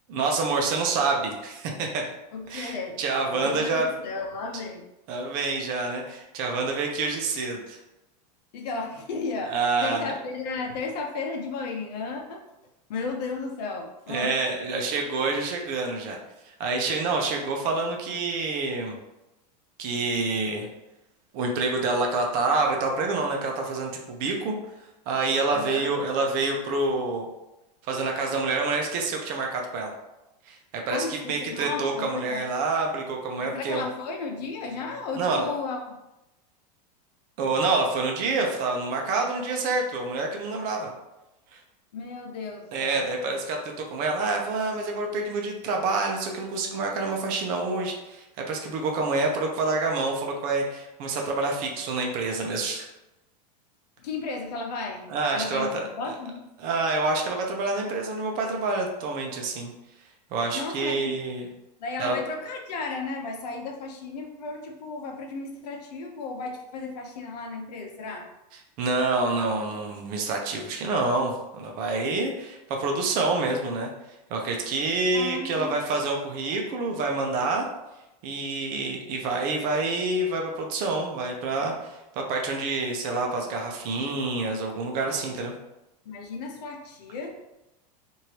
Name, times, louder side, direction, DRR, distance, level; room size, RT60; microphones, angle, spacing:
voice 1, 0.1-2.0 2.5-3.9 5.1-7.8 9.5-10.1 14.1-16.2 16.6-19.0 19.8-20.7 21.3-24.5 25.1-27.3 27.9-29.9 30.5-33.8 35.1-35.5 37.4-40.9 41.5-41.6 42.7-52.9 55.1-56.1 56.6-59.7 60.3-61.5 62.0-62.2 68.8-73.9 74.3-77.7 78.2-85.5, right 3 dB, 45° right, 1 dB, 0.7 m, -27 dB
voice 2, 2.3-3.0 3.3-4.9 8.5-12.4 12.9-14.3 25.5-25.9 30.9-32.4 33.4-36.0 41.9-43.1 54.0-56.5 60.5-61.2 61.8-68.3 75.1-75.7 85.0-85.4 86.0-87.4, left 4 dB, 75° left, 2 dB, 0.7 m, -34 dB
3.1 x 2.7 x 2.9 m, 0.94 s
supercardioid pair, 130°, 21 cm